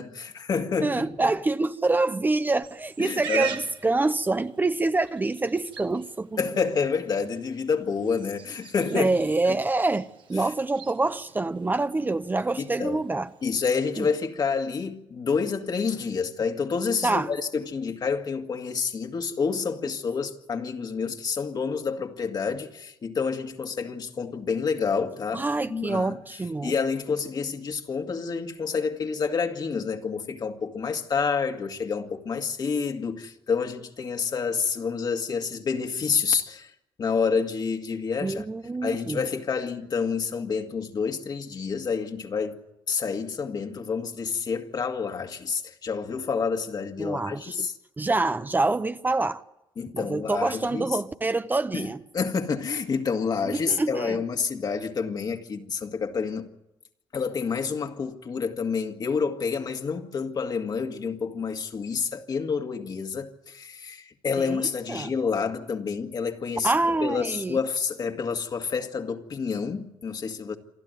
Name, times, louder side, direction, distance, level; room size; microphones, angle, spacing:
voice 1, 0.0-1.1 3.0-3.5 6.4-9.1 9.4-9.6 10.4-10.5 12.6-13.0 13.4-26.2 26.6-36.7 37.0-38.4 38.8-42.6 42.9-47.7 49.8-51.0 51.7-51.9 52.1-56.5 57.1-70.6, left 5 dB, 50° left, 2.1 m, -28 dB
voice 2, 0.8-6.4 8.1-8.2 8.9-13.3 14.0-14.1 17.0-17.3 25.3-26.7 38.2-39.2 47.0-47.6 48.0-49.4 49.9-52.0 53.5-54.2 64.4-65.1 66.6-67.6, right 3 dB, 20° right, 0.7 m, -26 dB
Livestock farm animals working animals, 2.6-13.5, right 7 dB, 70° right, 1.9 m, -41 dB
28.0 x 12.0 x 9.4 m
cardioid pair, 80°, 9 cm